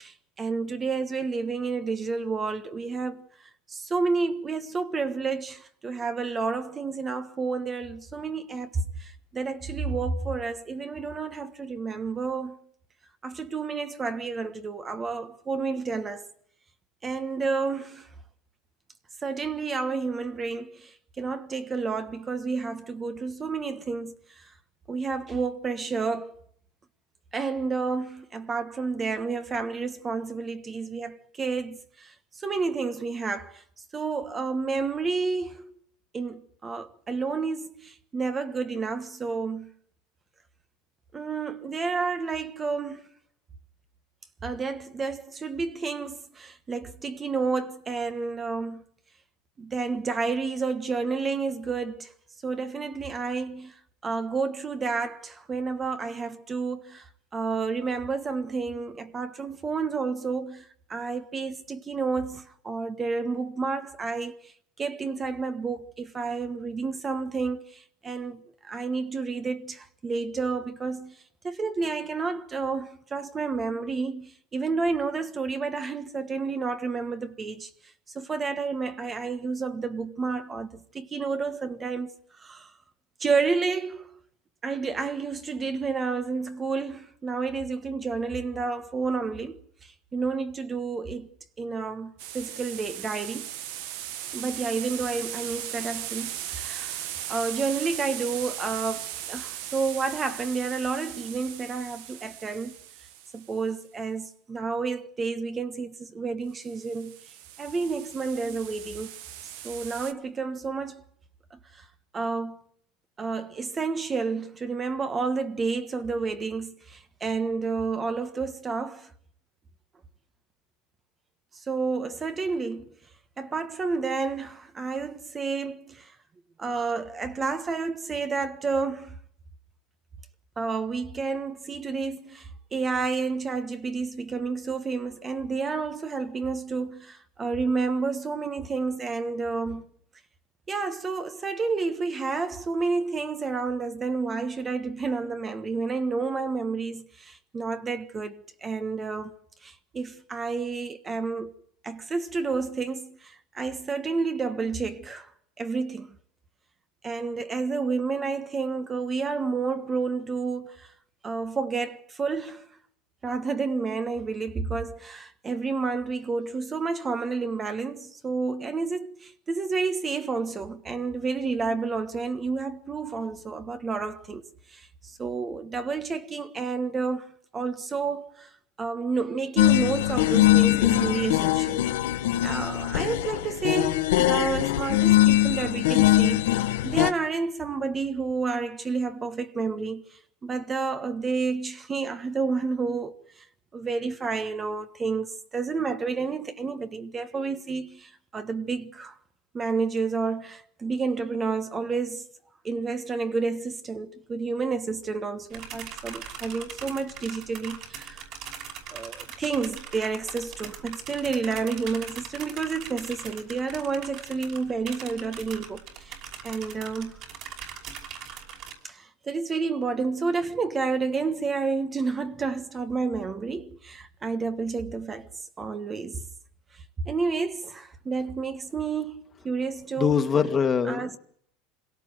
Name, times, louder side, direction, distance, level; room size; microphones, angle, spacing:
voice 1, 0.0-12.6 13.2-16.3 17.0-18.1 19.2-24.5 24.9-26.4 27.3-33.6 33.9-35.7 36.1-39.7 41.1-43.1 44.4-48.8 49.6-52.1 52.4-71.2 71.4-77.7 78.1-82.7 83.2-84.1 84.6-91.3 91.6-93.5 94.3-102.8 103.3-107.2 107.6-109.1 109.6-111.0 111.5-111.9 112.1-112.6 113.2-119.1 121.5-122.9 123.4-126.1 126.6-129.2 130.6-139.9 140.7-149.3 149.6-151.5 151.8-155.3 155.6-156.1 157.0-160.9 161.2-162.8 163.2-178.5 178.8-181.9 182.4-193.5 193.7-199.2 199.5-202.2 202.6-208.3 208.9-216.2 216.4-217.2 218.8-226.2 226.7-230.2 230.8-231.1, right 4 dB, 20° right, 1.4 m, -30 dB
sound 1, 92.2-103.7 106.6-110.1, right 12 dB, 70° right, 1.7 m, -38 dB
sound 2, 179.6-187.1, left 15 dB, 90° left, 1.4 m, -22 dB
sound 3, 205.5-218.7, right 7 dB, 50° right, 5.7 m, -41 dB
voice 2, 230.0-231.2, left 6 dB, 25° left, 1.9 m, -23 dB
25.5 x 17.5 x 7.9 m
supercardioid pair, 130°, 0 cm